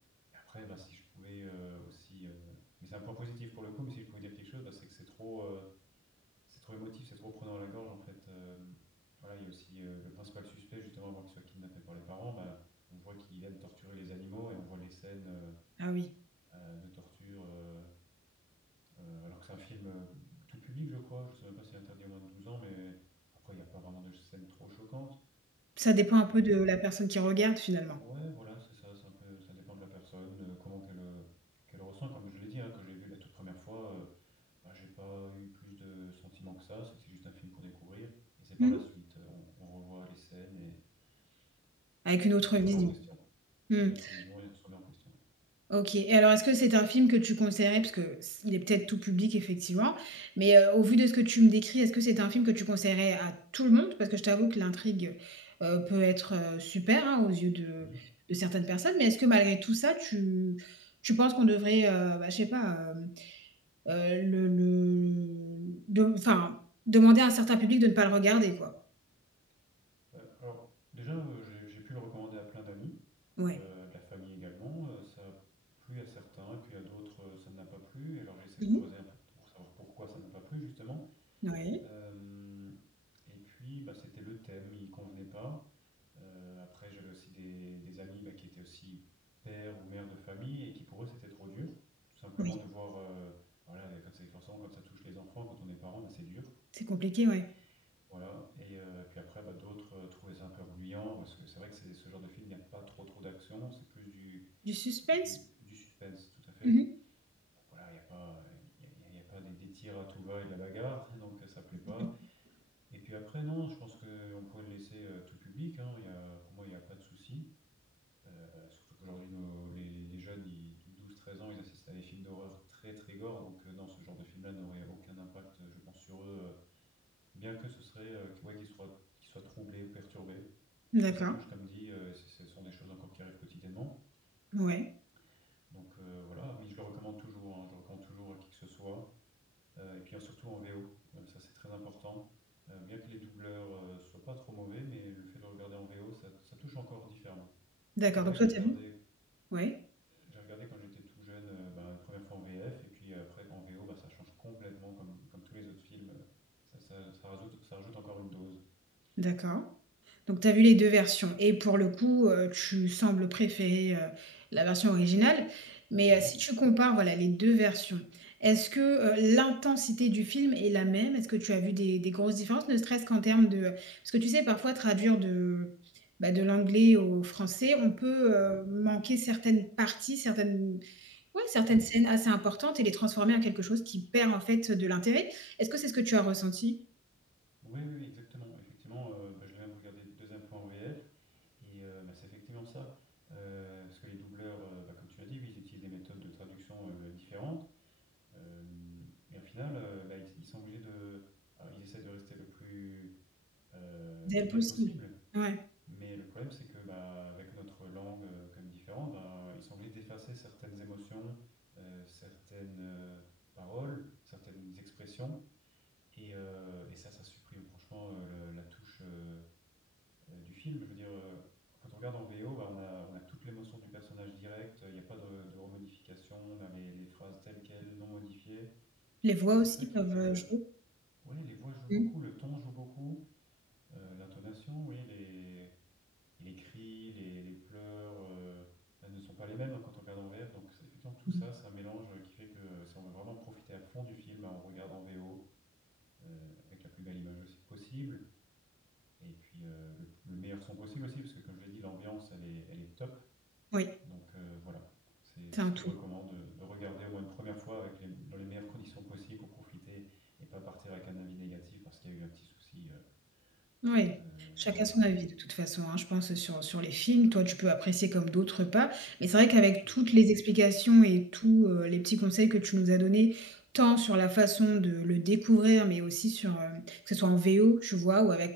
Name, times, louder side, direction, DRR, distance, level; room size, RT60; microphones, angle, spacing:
voice 1, 0.3-5.6 6.5-8.7 9.2-12.5 12.9-15.5 16.5-17.9 19.0-22.9 23.4-25.1 26.2-26.6 28.0-31.2 31.7-38.1 38.4-40.8 41.1-41.5 42.4-43.2 43.8-45.2 57.8-58.0 70.1-70.6 70.9-73.0 73.5-75.3 75.8-79.0 79.3-82.8 83.2-85.6 86.1-89.0 89.4-91.7 92.1-93.3 93.7-96.5 97.5-97.6 98.1-104.4 105.2-106.7 107.7-112.5 112.9-117.4 118.2-126.5 127.3-128.9 129.2-130.4 130.9-133.9 135.2-139.0 139.7-140.9 141.1-142.2 142.7-147.5 148.2-148.9 150.1-156.2 156.7-158.6 159.1-159.2 166.1-166.3 178.4-178.6 181.6-181.8 187.6-198.0 198.3-201.2 201.6-203.1 203.7-205.1 205.9-211.3 211.8-213.2 213.5-215.4 215.7-215.8 216.1-219.4 220.3-221.4 221.8-228.7 229.5-230.5 231.2-233.2 233.9-235.7 236.4-238.7 239.0-245.4 246.2-248.2 249.2-253.1 254.0-254.8 255.2-263.0 263.3-263.6 264.2-264.9, equal, 25° right, -1 dB, 6.6 m, -48 dB
voice 2, 25.8-28.0 38.6-38.8 42.1-42.9 43.7-44.2 45.7-57.9 58.3-60.8 61.0-63.5 63.9-66.6 66.9-68.7 73.4-73.6 78.6-78.8 81.4-81.8 92.4-92.5 96.9-97.5 104.7-105.4 106.6-106.9 130.9-131.3 134.5-134.9 148.0-148.7 149.5-149.8 159.2-159.7 160.3-175.7 176.2-186.8 204.3-204.9 205.3-205.6 229.2-230.4 231.9-232.1 241.3-241.4 253.7-253.9 255.5-255.8 263.8-264.1 264.6-278.5, right 2 dB, 60° right, 8 dB, 2.0 m, -27 dB
20.5 x 10.5 x 4.7 m, 0.41 s
head